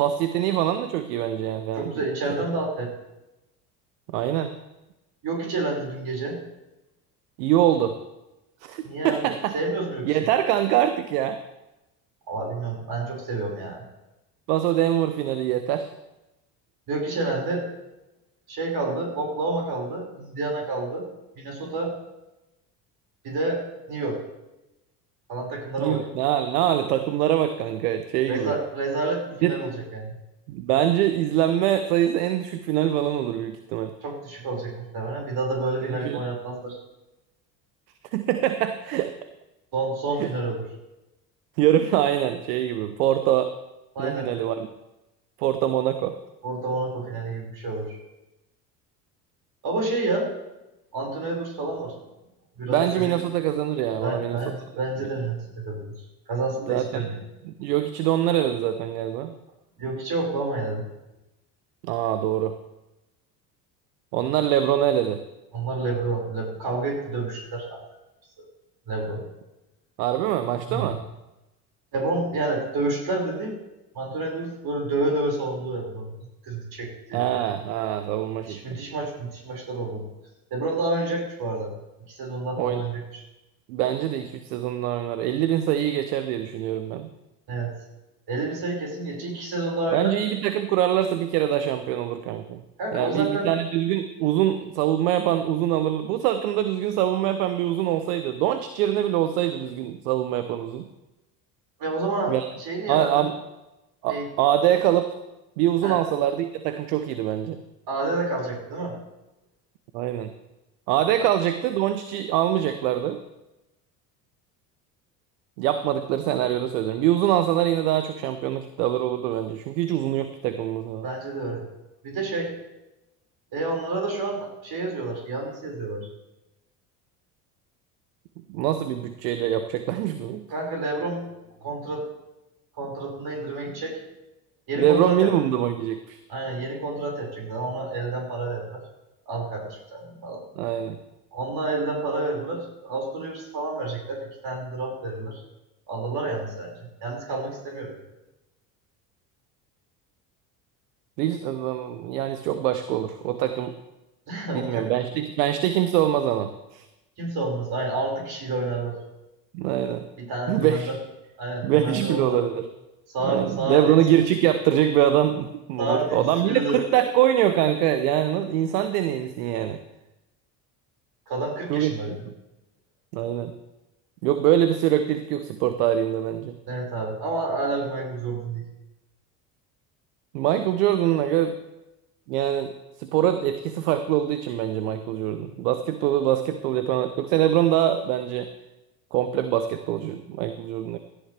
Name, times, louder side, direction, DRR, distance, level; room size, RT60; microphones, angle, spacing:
voice 1, 0.0-1.9 4.1-4.5 7.4-7.9 8.6-9.5 10.0-11.4 14.5-15.9 25.8-28.6 29.4-29.5 30.5-33.9 35.9-36.2 38.1-39.1 40.2-40.3 41.6-43.5 44.0-44.6 45.4-46.1 52.7-54.4 56.7-57.1 57.5-59.3 61.8-62.6 64.1-65.2 70.0-71.0 77.1-78.8 82.6-82.8 83.7-87.1 89.9-92.6 92.9-100.9 102.3-102.5 102.9-103.4 104.0-105.1 105.6-107.6 109.9-110.3 110.9-113.2 115.6-121.1 128.5-130.4 134.8-136.2 140.6-141.0 151.2-153.7 154.5-156.8 159.5-160.0 160.5-160.9 161.6-162.7 163.2-169.8 171.7-172.2 173.1-173.5 174.2-176.6 180.3-181.6 182.3-182.7 183.0-188.5 189.1-191.0, right 12 dB, 70° right, 10 dB, 0.9 m, -24 dB
voice 2, 1.7-2.9 5.2-6.4 8.8-9.2 9.5-10.2 12.3-13.8 16.9-17.6 18.5-21.1 21.4-21.9 23.2-23.6 23.9-24.2 25.3-26.0 28.3-30.1 34.0-36.8 39.7-40.6 44.0-44.3 46.4-48.0 49.6-50.3 50.9-51.9 52.6-53.2 54.0-55.9 56.3-57.2 59.8-60.9 65.5-67.8 68.9-69.3 70.7-70.9 71.9-73.6 74.0-76.1 76.4-77.3 78.5-80.0 80.5-81.7 82.1-83.2 87.5-87.7 88.3-90.1 92.8-93.5 101.8-103.3 104.1-104.3 105.8-106.0 107.9-109.0 121.0-121.6 122.0-122.5 123.5-126.1 130.5-131.2 131.6-132.0 132.8-134.0 134.7-135.3 136.3-138.8 139.3-140.4 141.3-145.4 145.9-146.7 147.0-147.9 154.3-155.0 157.2-159.0 160.2-161.0 161.4-162.4 163.1-164.0 165.8-166.8 171.3-172.1 176.7-178.6, right 3 dB, 50° right, -1 dB, 5.6 m, -29 dB
17.0 x 11.5 x 3.4 m, 0.98 s
hypercardioid pair, 65°, 49 cm